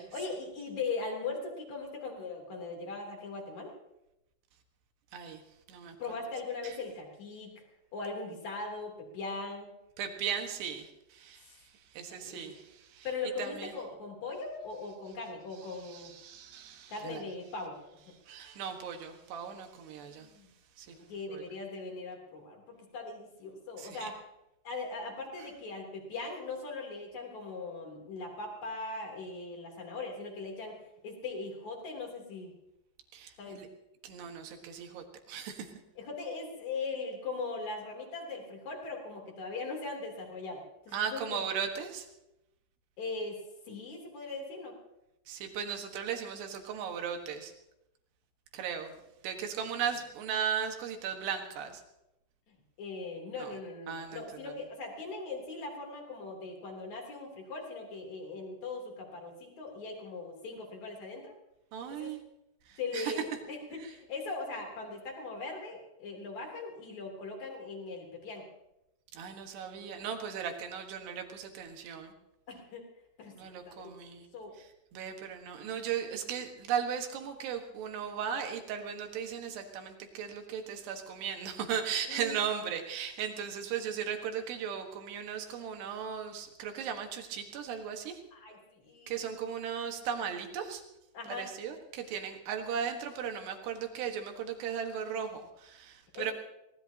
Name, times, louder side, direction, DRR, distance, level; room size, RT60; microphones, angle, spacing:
voice 1, 0.0-3.7 6.0-7.5 7.9-9.7 11.4-11.6 12.1-12.4 13.0-16.1 16.9-17.8 20.0-20.5 20.9-24.2 24.6-30.8 31.0-32.5 33.4-33.6 36.0-41.5 43.0-43.4 43.7-44.7 52.8-61.3 61.9-62.1 62.8-68.5 72.5-72.8 73.2-74.0 74.3-74.5 82.1-82.4 88.3-89.3 91.1-91.5 96.1-96.3, left 3 dB, 45° left, 1 dB, 4.5 m, -40 dB
voice 2, 10.0-10.9 11.1-11.4 12.0-13.1 13.4-13.7 15.9-17.2 18.3-20.3 20.8-21.0 21.3-21.4 23.8-24.1 33.1-33.7 34.0-35.7 40.9-42.1 45.3-47.5 48.5-48.9 49.2-51.8 53.4-53.5 53.9-54.4 61.7-62.2 62.7-63.1 69.1-72.1 73.4-74.3 74.6-74.7 74.9-88.2 89.1-90.8 91.3-96.3, right 7 dB, 80° right, 5 dB, 3.7 m, -37 dB
24.5 x 18.5 x 2.9 m, 0.87 s
omnidirectional pair, 4.8 m